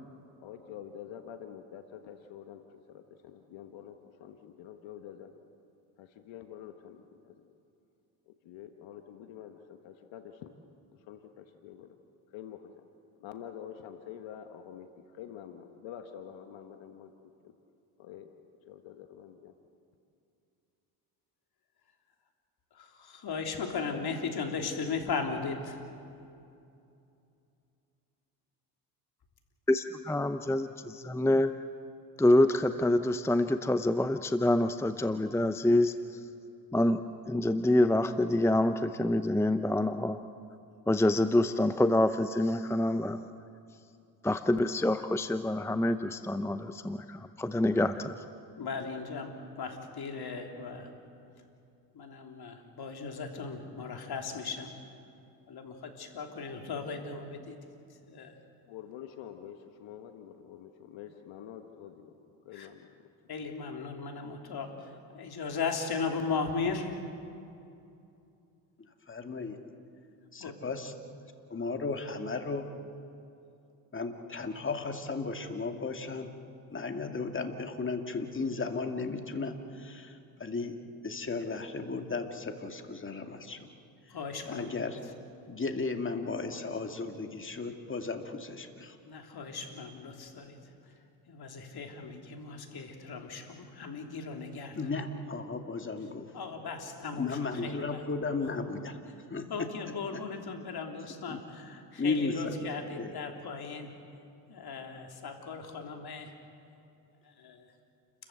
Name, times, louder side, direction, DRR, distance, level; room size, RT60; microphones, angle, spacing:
voice 1, 0.4-2.6 2.9-5.3 6.0-7.5 8.3-10.5 11.1-11.9 12.3-12.7 13.2-14.9 15.2-17.1 18.0-18.3 18.6-19.5 58.7-62.1 62.4-62.9, left 9 dB, 65° left, 7 dB, 1.5 m, -47 dB
voice 2, 22.8-25.8 48.6-50.9 51.9-54.8 55.5-57.6 58.0-58.3 62.5-62.7 63.3-67.1 70.4-70.5 84.1-85.0 89.1-90.6 91.3-95.0 96.3-98.1 98.4-98.5 99.5-103.9 104.5-106.3 107.4-107.7, left 5 dB, 50° left, 3 dB, 3.4 m, -37 dB
voice 3, 29.7-31.5 32.2-35.9 36.7-40.2 40.9-43.2 44.2-48.2, left 1 dB, 5° left, 10 dB, 0.8 m, -26 dB
voice 4, 69.1-69.6 70.3-70.9 71.5-72.6 73.9-76.3 76.7-79.5 79.8-80.1 80.4-80.7 81.0-83.7 84.5-85.0 85.5-88.9 94.8-96.2 97.1-99.0 99.3-99.5 101.3-101.4 102.0-102.5 103.0-103.1, left 4 dB, 25° left, 5 dB, 2.3 m, -35 dB
30.0 x 15.0 x 8.1 m, 2.7 s
hypercardioid pair, 65°, 49 cm